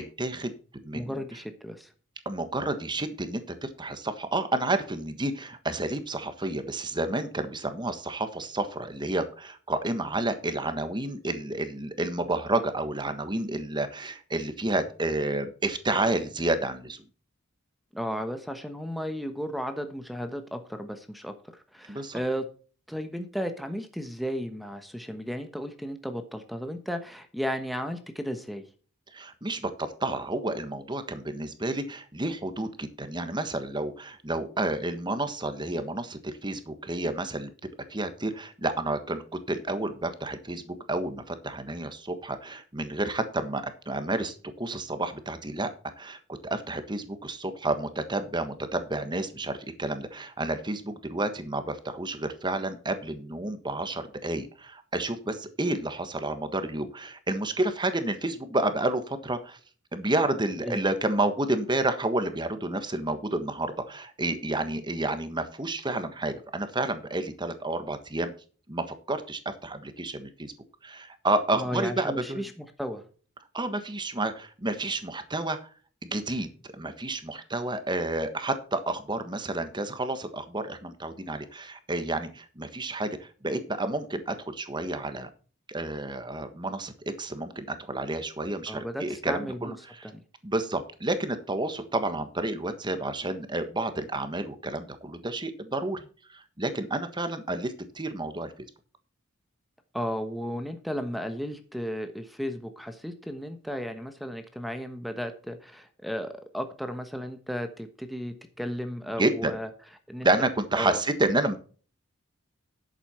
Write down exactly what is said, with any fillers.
اتاخد من مجرد يشد بس. مجرد يشد إن أنت تفتح الصفحة آه، أنا عارف إن دي أساليب صحفية، بس زمان كانوا بيسموها الصحافة الصفرا، اللي هي قائمة على العناوين ال ال المبهرجة أو العناوين ال اللي فيها آآ افتعال زيادة عن اللزوم. آه، بس عشان هُم يجرّوا عدد مشاهدات أكتر بس مش أكتر. بالضبط. آآ، طيب أنت اتعاملت إزاي مع السوشيال ميديا؟ يعني أنت قُلت إن أنت بطّلتها، طب أنت يعني عملت كده إزاي؟ مش بطّلتها، هو الموضوع كان بالنسبة لي ليه حدود جدًا، يعني مثلًا لو لو آآ المنصة اللي هي منصة الفيسبوك هي مثلًا اللي بتبقى فيها كتير، لأ أنا كان كنت الأول بافتح الفيسبوك أول ما أفتح عينيّا الصبح من غير حتى ما أب أمارس طقوس الصباح بتاعتي، لأ، كنت أفتح الفيسبوك الصبح متتبع، متتبع ناس مش عارف إيه الكلام ده، أنا الفيسبوك دلوقتي ما بافتحوش غير فعلًا قبل النوم بعشر دقايق، أشوف بس إيه اللي حصل على مدار اليوم. المشكلة في حاجة إن الفيسبوك بقى بقى له فترة بيعرض ال إيه؟ اللي كان موجود امبارح هو اللي بيعرضه نفس الموجود النهارده، آآ يعني يعني ما فيهوش فعلًا حاجة، فأنا فعلًا بقى لي ثلاثة أو أربعة أيام ما فكّرتش أفتح application الفيسبوك، أ آه، يعني أخباري بقى عشان ما بادو فيش محتوى. آه، ما فيش ما ما فيش محتوى جديد، ما فيش محتوى آآ، حتى أخبار مثلًا كذا، خلاص الأخبار إحنا متعودين عليها، آآ، يعني ما فيش حاجة بقيت بقى ممكن أدخل شوية على آآ، منصة X ممكن أدخل عليها شوية مش آه، عارف بدأت إيه، الكلام ده تستعمل كله. منصات تانية. بالضبط، لكن التواصل طبعًا عن طريق الواتساب عشان آآ بعض الأعمال والكلام ده كلّه، ده شيء ضروري، لكن أنا فعلًا قلّلت كتير موضوع الفيسبوك. آه، وإن أنت لمّا قلّلت الفيسبوك حسّيت إن أنت يعني مثلًا اجتماعيًا بدأت آآ، أكتر مثلًا أنت تبتدي تتكلّم أو جدًا، آه، إن ده أنا أنت كنت آه. حسّيت إن أنا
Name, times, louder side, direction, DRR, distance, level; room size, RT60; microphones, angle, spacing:
voice 1, 0.0-1.2 2.2-17.0 21.9-22.2 29.1-37.5 37.9-45.7 46.0-59.6 59.9-68.3 68.7-70.5 70.8-72.5 73.5-75.7 76.0-76.5 76.8-85.3 85.7-86.9 87.2-90.1 90.4-96.0 96.3-98.5 109.2-109.6 110.2-111.6, right 2 dB, 20° right, 10 dB, 1.4 m, -30 dB
voice 2, 0.9-1.9 17.9-22.5 22.9-28.6 60.6-60.8 71.5-73.0 88.7-89.7 90.0-90.2 99.9-109.7 110.1-110.3 110.8-111.0, equal, ahead, 8 dB, 1.1 m, -34 dB
11.0 x 8.1 x 4.3 m, 0.39 s
head